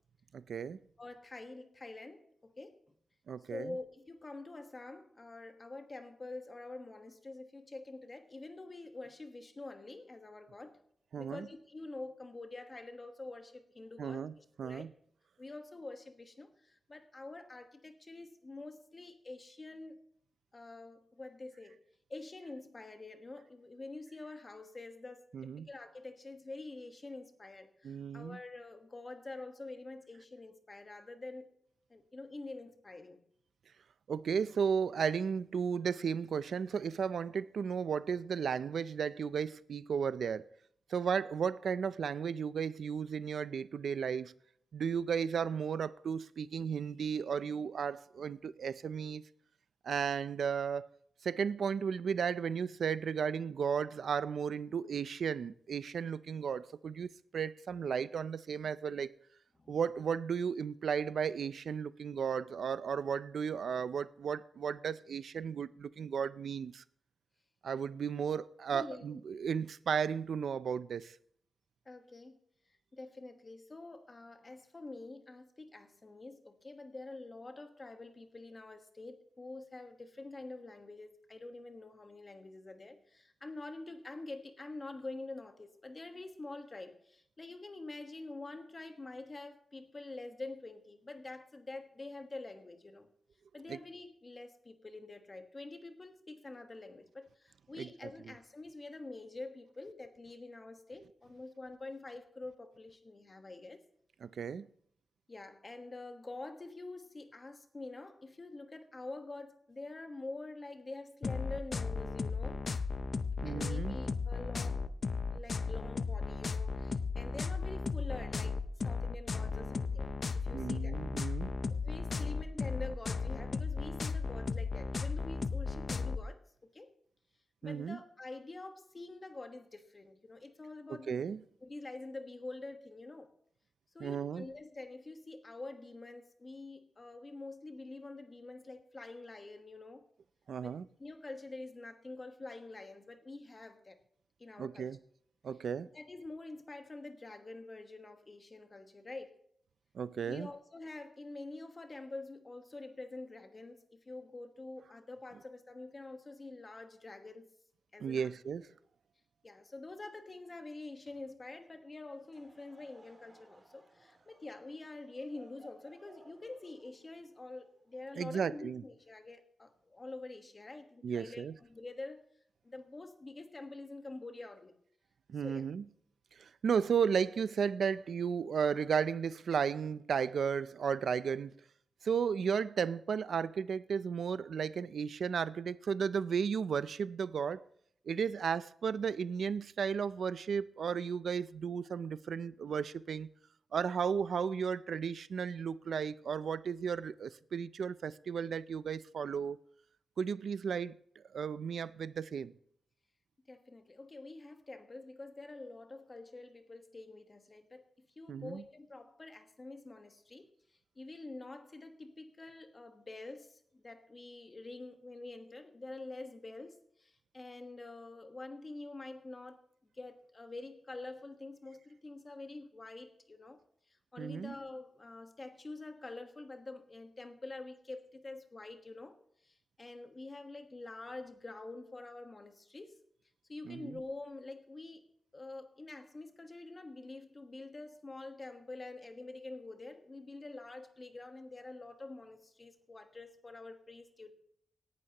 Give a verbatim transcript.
Okay. or Thai, Thailand. Okay. Okay. So if you come to Assam, our, our temples or our monasteries, if you check into that, even though we worship Vishnu only as our god, because Mm-hmm. you, you know Cambodia, Thailand also worship Hindu gods, Mm-hmm. Vishnu, right? Mm-hmm. We also worship Vishnu, but our architecture is mostly Asian. Uh, what they say, Asian inspired. You know, when you see our houses, the Mm-hmm. typical architecture is very Asian inspired. Our Mm-hmm. uh, gods are also very much Asian inspired, rather than you know Indian inspiring. Okay, so adding to the same question, so if I wanted to know what is the language that you guys speak over there, so what what kind of language you guys use in your day-to-day life? Do you guys are more up to speaking Hindi or you are s- into S M Es? And uh, second point will be that when you said regarding gods are more into Asian, Asian looking gods, so could you spread some light on the same as well, like what what do you implied by Asian looking gods, or or what do you uh, what what what does Asian good looking god means? I would be more uh, Yeah. inspiring to know about this. Okay, definitely. So, uh, as for me, I speak Assamese, okay, but there are a lot of tribal people in our state who have different kind of languages. I don't even know how many languages are there. I'm not into, I'm getting, I'm not going into Northeast, but they are very small tribe. Like you can imagine, one tribe might have people less than twenty, but that's that they have their language, you know. But they have Ex- very less people in their tribe. twenty people speaks another language, but we, as an exactly. Assamese, we are the major people that live in our state. Almost one point five crore population we have, I guess. Okay. Yeah, and uh, gods, if you see, ask me now, if you look at our gods, they are more like they have slender nose, you know, and maybe Mm-hmm. a lot like long body, you know, and they're not very fuller like South Indian gods or something. If you see that, Mm-hmm. it's very slim and tender gods we have because we see the gods like that. Even though we worship Hindu gods, okay, but the Mm-hmm. idea of seeing the god is different, you know. It's all about the Okay. beauty lies in the beholder thing, you know. So you Uh-huh. understand, if you see our demons, we uh, we mostly believe on the demons like flying lion, you know. But Uh-huh. in your culture there is nothing called flying lions, but we have that in our Okay. culture. Okay. That is more inspired from the dragon version of Asian culture, right? We Okay. also have in many of our temples, we also represent dragons. If you go to other parts of Islam, you can also see large dragons as an Yes, architecture. yes. Yeah, so those are the things are very Asian inspired, but we are also influenced by Indian culture also. But yeah, we are real Hindus also because you can see Asia is all, there are a lot of Hindus Exactly. in Asia, again, uh, all over Asia, right? In Yes, Thailand, yes. Cambodia, the, the most biggest temple is in Cambodia only. So yeah. Mm-hmm. No, so like you said that you uh, regarding this flying tigers or dragons, so your temple architect is more like an Asian architect. So the, the way you worship the god, it is as per the Indian style of worship, or you guys do some different worshipping, or how how your traditional look like, or what is your uh, spiritual festival that you guys follow? Could you please light uh, me up with the same? Definitely. Okay, we have temples because there are a lot of cultural people staying with us, right? But if you go Mm-hmm. in a proper Assamese monastery, you will not see the typical uh, bells that we ring when we enter. There are less bells. And uh, one thing you might not get uh, very colorful things. Mostly things are very white, you know. Only the Mm-hmm. uh, statues are colorful, but the uh, temple are we kept it as white, you know. And we have like large ground for our monasteries, so you can Mm-hmm. roam like we uh, in Assamese culture we do not believe to build a small temple and anybody can go there. We build a large playground and there are a lot of monasteries quarters for our priests,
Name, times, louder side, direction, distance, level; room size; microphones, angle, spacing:
voice 1, 0.3-0.8 3.3-3.7 11.1-11.5 14.0-14.9 25.3-25.7 27.8-28.4 34.1-40.5 40.9-44.3 44.7-49.2 49.8-50.9 51.2-59.1 59.7-66.8 67.6-71.1 93.7-93.8 97.8-97.9 104.2-104.7 113.4-113.9 120.5-121.5 127.6-128.0 130.9-131.4 134.0-134.5 140.5-140.9 144.6-145.0 145.4-145.9 149.9-150.5 158.0-158.7 168.2-168.8 171.0-171.5 175.3-175.8 176.4-181.5 182.0-187.6 188.1-193.3 193.7-199.6 200.2-202.5 208.3-208.6 224.2-224.5 233.7-234.0, right 7 dB, 90° right, 0.4 m, -34 dB
voice 2, 1.0-2.8 3.5-10.8 11.2-14.9 15.4-20.1 20.5-21.8 22.1-31.5 31.9-33.2 59.6-59.8 68.7-69.2 71.8-72.4 72.9-93.1 93.5-103.8 105.3-112.6 113.4-114.9 115.3-121.0 121.8-126.9 127.6-131.2 131.6-133.3 133.9-140.0 140.6-144.0 144.4-144.9 145.9-149.3 150.2-157.5 157.9-158.3 159.4-172.2 172.6-174.7 175.4-175.7 203.5-210.5 210.9-219.6 219.9-223.6 224.1-229.2 229.4-233.0 233.5-235.1 235.3-244.3, left 2 dB, 30° left, 1.3 m, -47 dB
sound 1, 111.2-126.2, left 4 dB, 50° left, 0.6 m, -35 dB
Laughter / Crowd, 162.1-168.6, right 2 dB, 30° right, 2.2 m, -62 dB
18.0 x 11.0 x 2.9 m
wide cardioid pair, 125°, 0 cm